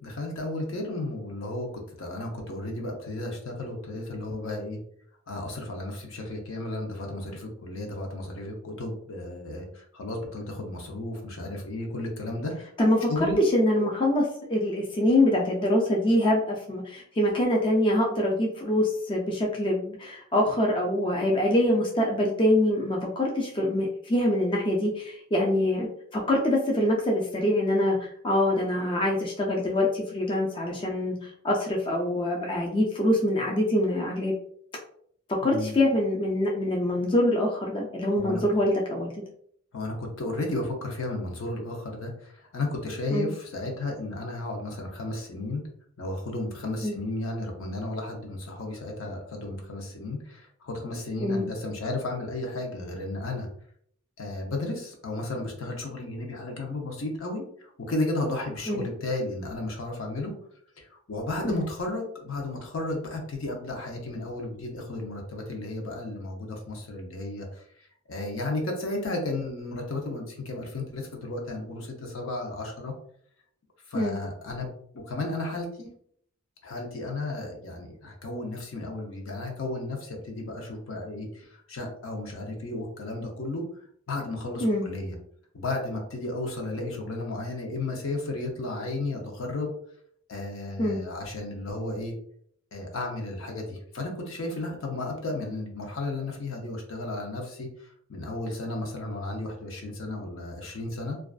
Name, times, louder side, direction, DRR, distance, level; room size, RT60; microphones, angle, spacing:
voice 1, 0.0-4.8 5.3-12.7 13.1-13.4 35.4-35.8 38.2-38.4 39.7-45.7 46.0-53.5 54.2-60.3 60.8-72.9 73.9-75.9 76.6-83.6 84.1-85.2 85.5-89.7 90.3-92.1 92.7-101.2, left 2 dB, 65° left, 2 dB, 0.6 m, -33 dB
voice 2, 12.8-13.1 13.5-25.9 26.1-34.3 35.4-39.1 43.1-43.3 46.8-47.0 51.2-51.5 58.7-58.8 61.4-61.6 73.9-74.1 84.6-84.8 90.8-91.0, left 1 dB, 25° left, -1 dB, 0.4 m, -25 dB
2.4 x 2.3 x 2.3 m, 0.64 s
head